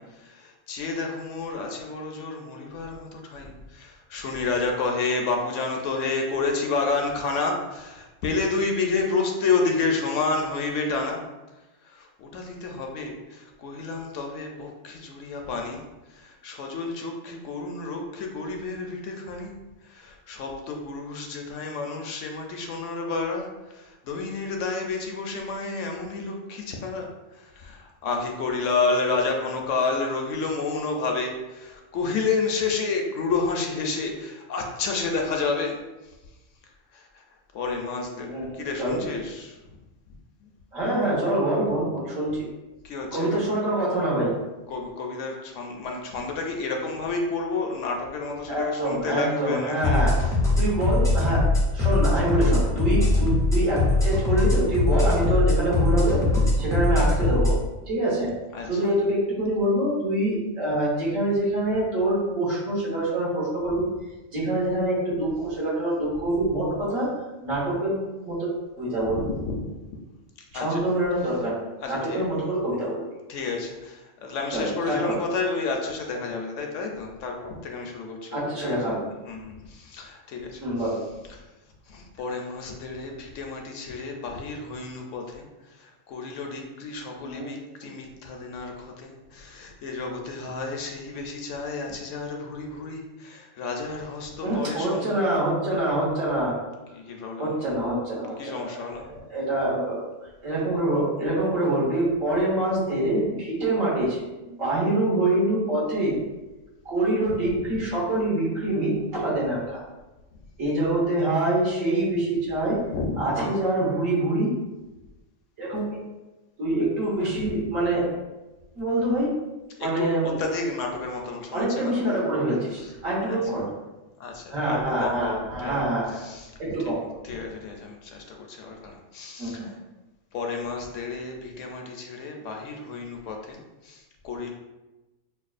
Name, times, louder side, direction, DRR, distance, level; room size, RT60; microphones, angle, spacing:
voice 1, 0.0-11.2 11.5-19.5 19.8-36.2 36.6-37.2 37.5-39.6 40.4-40.5 42.8-43.5 44.7-50.4 51.9-52.1 52.9-53.4 54.7-54.8 58.5-58.9 66.5-66.6 69.1-69.7 70.5-70.8 71.8-72.5 73.3-78.9 79.2-80.9 81.2-81.5 81.9-95.2 96.9-97.7 98.4-99.1 107.3-107.8 112.9-113.3 117.3-117.6 119.8-122.0 122.8-122.9 123.2-123.7 124.2-125.8 126.1-126.6 126.8-126.9 127.2-129.8 130.3-134.5, left 4 dB, 70° left, 2 dB, 0.9 m, -30 dB
voice 2, 38.2-39.0 40.7-42.5 43.1-44.4 48.5-50.1 50.6-51.4 51.7-56.3 56.6-57.6 57.9-58.3 58.7-63.9 64.3-67.2 67.4-68.5 68.8-69.2 70.5-73.0 74.5-75.1 77.4-77.5 78.3-79.1 80.6-81.0 87.2-87.5 94.4-96.6 97.4-98.7 99.3-100.0 100.4-106.2 106.9-109.8 110.6-112.8 113.2-114.6 115.6-116.0 116.6-118.0 118.8-119.3 119.8-120.4 121.5-123.6 124.5-126.2 126.6-127.0 129.4-129.7, right 1 dB, 75° right, -6 dB, 1.7 m, -25 dB
sound 1, 49.8-57.6, left 2 dB, 5° left, 0.4 m, -21 dB
5.2 x 2.3 x 2.4 m, 1.1 s
omnidirectional pair, 1.4 m